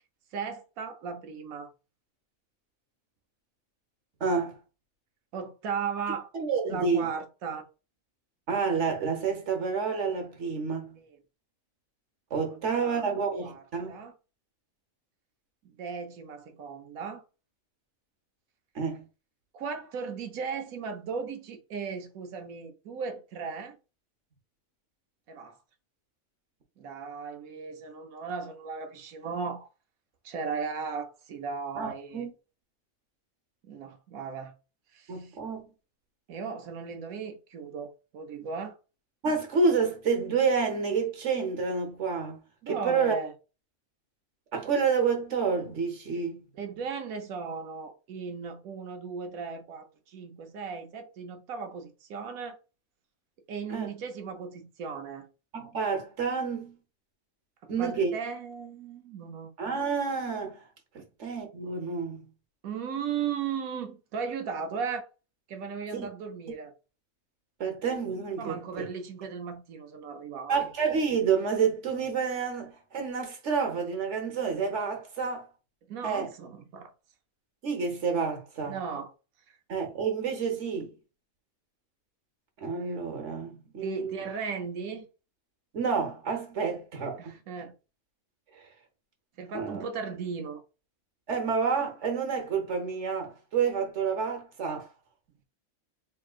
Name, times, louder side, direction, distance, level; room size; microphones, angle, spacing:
voice 1, 0.3-1.7 5.3-6.3 6.7-7.7 11.0-11.2 12.8-13.1 13.4-14.1 15.6-17.2 19.5-23.8 25.3-25.6 26.8-29.7 30.2-32.3 33.6-34.5 34.9-35.3 36.3-38.8 42.6-43.3 46.5-52.6 53.5-55.3 57.6-59.7 62.6-65.1 65.5-66.7 68.4-70.7 75.8-76.9 78.7-79.1 79.5-79.6 83.8-85.1 87.2-87.7 89.4-90.6, right 5 dB, 90° right, 1.2 m, -36 dB
voice 2, 4.2-4.6 6.3-7.1 8.5-11.0 12.3-14.0 18.7-19.0 31.8-32.3 35.1-35.7 39.2-42.4 42.7-43.2 44.5-46.4 53.7-53.9 55.5-56.8 57.7-58.2 59.6-60.6 60.9-62.2 65.9-66.1 67.6-68.9 70.5-75.5 76.0-76.3 77.6-78.7 79.7-80.9 82.6-84.3 85.7-87.4 89.5-89.8 91.3-94.9, right 5 dB, 60° right, 1.3 m, -29 dB
3.7 x 3.5 x 2.4 m
omnidirectional pair, 1.4 m